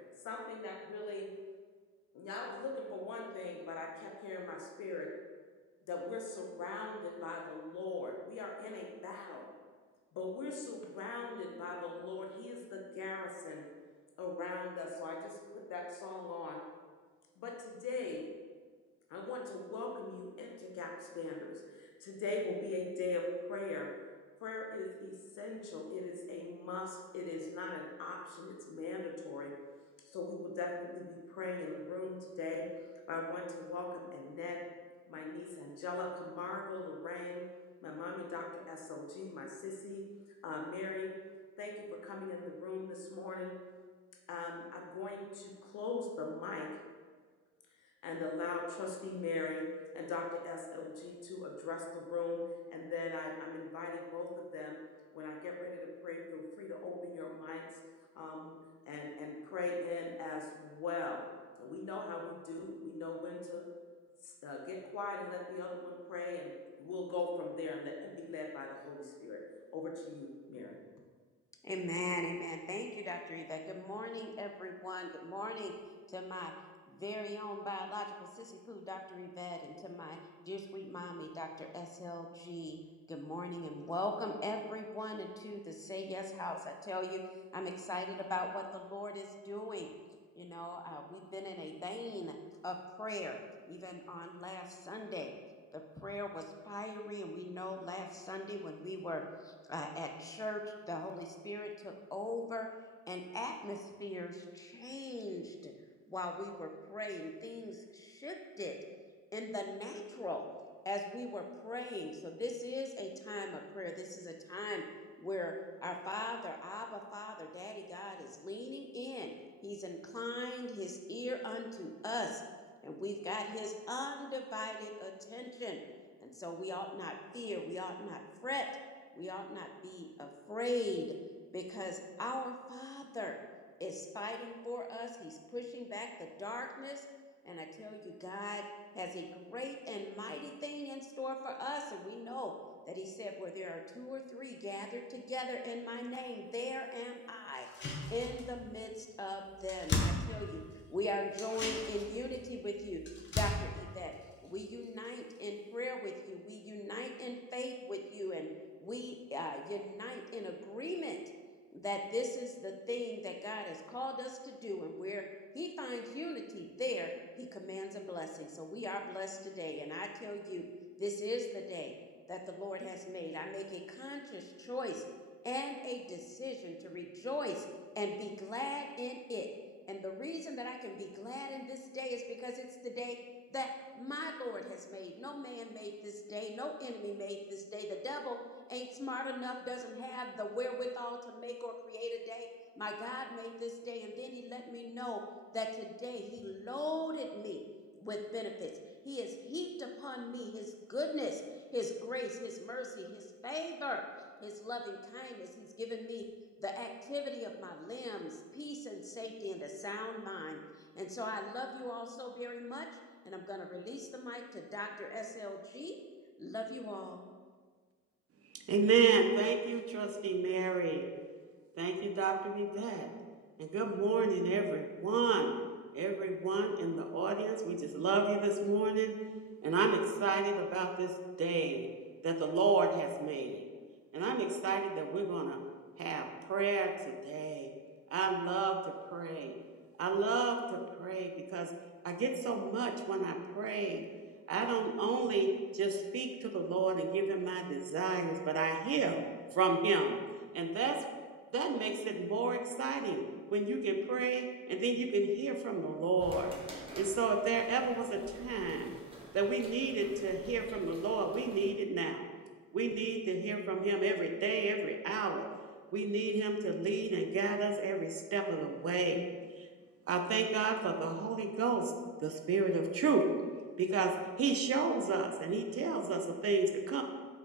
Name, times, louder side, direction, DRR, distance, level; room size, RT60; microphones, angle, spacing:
voice 1, 0.2-1.3 2.1-5.1 5.9-9.5 10.1-13.7 14.2-16.7 17.4-18.3 19.1-23.9 24.4-29.6 30.0-34.6 35.1-37.5 37.8-40.0 40.4-41.1 41.6-43.6 44.3-46.8 47.8-49.7 49.9-54.8 55.1-57.7 58.1-58.6 58.9-61.3 61.6-63.7 64.2-66.5 66.8-69.4 69.7-70.8, left 3 dB, 85° left, 2 dB, 0.9 m, -41 dB
voice 2, 71.6-75.7 76.1-76.5 76.9-78.1 78.4-80.2 80.5-82.8 83.1-87.2 87.5-89.9 90.4-92.3 92.6-93.3 93.7-95.3 95.7-102.7 103.1-105.7 106.1-108.8 109.3-110.5 110.9-114.8 115.2-115.5 115.8-119.3 119.6-122.4 122.8-125.8 126.2-128.7 129.2-131.1 131.5-133.4 133.8-137.0 137.4-138.6 138.9-142.5 142.9-147.7 148.1-150.6 150.9-153.0 153.3-154.1 154.4-158.5 158.8-161.2 161.7-165.2 165.5-167.1 167.4-170.6 171.0-171.9 172.3-175.0 175.4-177.6 178.0-179.5 179.9-183.2 183.5-183.7 183.9-188.4 188.7-192.5 192.8-195.2 195.5-197.6 198.0-198.7 199.0-201.4 201.7-204.0 204.4-206.2 206.6-210.6 211.0-212.9 213.2-216.0 216.4-217.2, left 1 dB, 10° left, 4 dB, 0.7 m, -41 dB
sound 1, 147.5-148.7 149.0-149.1 149.4-150.9 151.3-155.1 155.4-155.5, left 2 dB, 40° left, 1.0 m, -38 dB
voice 3, 218.5-221.1 221.7-223.1 223.6-225.5 225.9-229.1 229.6-231.9 232.2-233.7 234.1-235.6 236.0-237.7 238.1-239.6 240.0-241.7 242.0-244.0 244.5-249.2 249.5-250.2 250.5-251.0 251.5-253.2 253.5-258.9 259.3-262.2 262.7-265.5 265.9-269.2 269.6-269.7 270.1-271.9 272.2-273.3 273.8-277.0, right 4 dB, 50° right, 6 dB, 0.7 m, -32 dB
sound 2, 256.2-261.7, right 1 dB, 20° right, 1.2 m, -50 dB
5.6 x 4.2 x 4.1 m, 1.5 s
cardioid pair, 90°, 30 cm